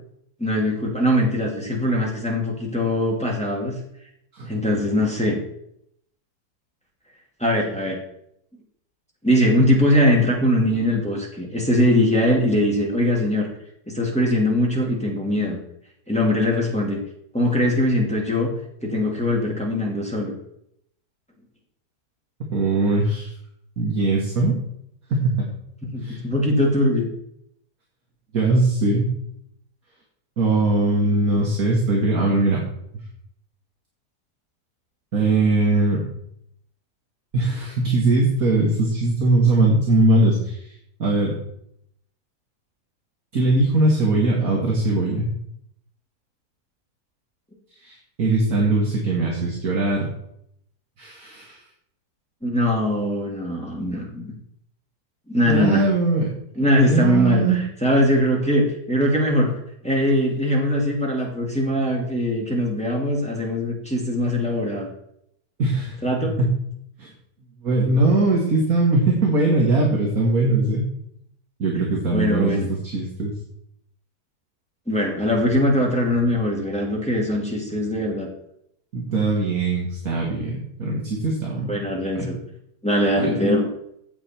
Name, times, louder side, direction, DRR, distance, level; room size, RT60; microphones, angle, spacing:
voice 1, 0.4-3.7 4.5-5.4 7.4-8.0 9.2-13.5 13.9-15.6 16.1-17.0 17.3-18.5 18.8-20.3 25.9-27.1 52.4-54.3 55.3-55.8 56.6-59.5 59.8-64.9 66.0-66.3 72.1-72.7 74.9-78.3 81.7-82.4 82.8-83.7, left 1 dB, 5° left, -1 dB, 2.6 m, -21 dB
voice 2, 22.4-23.3 23.8-24.6 25.1-25.5 26.0-26.2 28.3-29.1 30.4-32.6 35.1-36.0 37.3-40.6 41.0-41.3 43.3-45.3 47.8-50.1 51.0-51.6 55.5-56.3 56.7-57.6 65.6-66.0 66.4-66.5 67.0-67.1 67.6-70.9 71.6-73.3 78.9-81.8 82.2-82.3 83.2-83.3, right 2 dB, 60° right, -2 dB, 2.6 m, -20 dB
15.5 x 7.9 x 4.6 m, 0.74 s
omnidirectional pair, 1.8 m